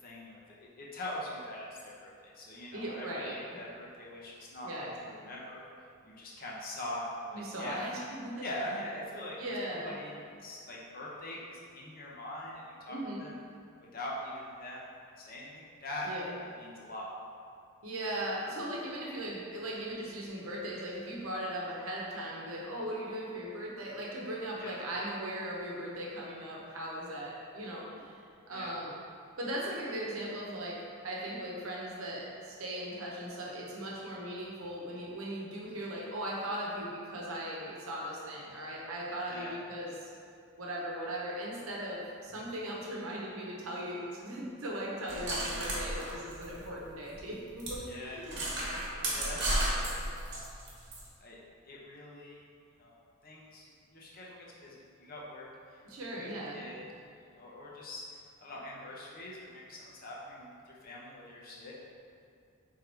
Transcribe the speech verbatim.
thing. It, it tells you that it's their birthday, so you know yeah, right. They get a birthday wish. It's not yeah. like to remember. You just kind of saw. We saw it. Yeah, yeah. I feel like yeah. everybody's like birthday is in your mind, and you talk mm-hmm. to them without even them saying anything. That yeah. means a lot. Yeah. So like even if you like, like even just using birthdays, like if you brought it up ahead of time, you'd be like, oh, what are you doing for your birthday? Like to bring up like I'm aware of your birthday coming up. How is that? You know. Um, but that's like a good example of like I think like friends that stay in touch and stuff. It's much more meaningful when you when you do hear like, oh, I thought of you because I saw this thing, or I, I thought of you because whatever, whatever. Instead of something else reminding me to tell you to, to like tell you my birthday. This is an important day to you. Yeah. I, it really, you know, things. Your schedule gets busy. You got work. Sure. Yeah. Kid, or, or just. I don't know, anniversaries, or maybe something's happening with your family, whether you're sick.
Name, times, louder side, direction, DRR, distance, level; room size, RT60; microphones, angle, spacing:
voice 1, 0.0-5.6 6.0-7.9 8.4-9.4 9.7-10.1 10.4-13.4 13.9-14.9 15.2-16.2 16.5-17.3 24.6-24.8 28.5-28.7 39.3-39.6 47.9-48.3 49.1-50.4 51.2-51.4 51.6-52.4 52.8-53.0 53.2-56.3 56.5-57.0 57.3-58.0 58.4-61.7, left 1 dB, 45° left, -5 dB, 0.7 m, -43 dB
voice 2, 2.7-3.4 4.6-4.9 7.3-8.4 9.4-9.9 12.9-13.2 16.0-16.3 17.8-28.2 28.5-28.9 29.4-40.1 40.6-48.4 49.0-49.3 55.8-56.6, right 1 dB, 80° right, -4 dB, 0.9 m, -38 dB
sound 1, 45.1-46.9 47.2-47.3 47.6-47.8 48.2-51.0, right 1 dB, 55° right, 1.1 m, -33 dB
4.4 x 3.6 x 3.3 m, 2.4 s
head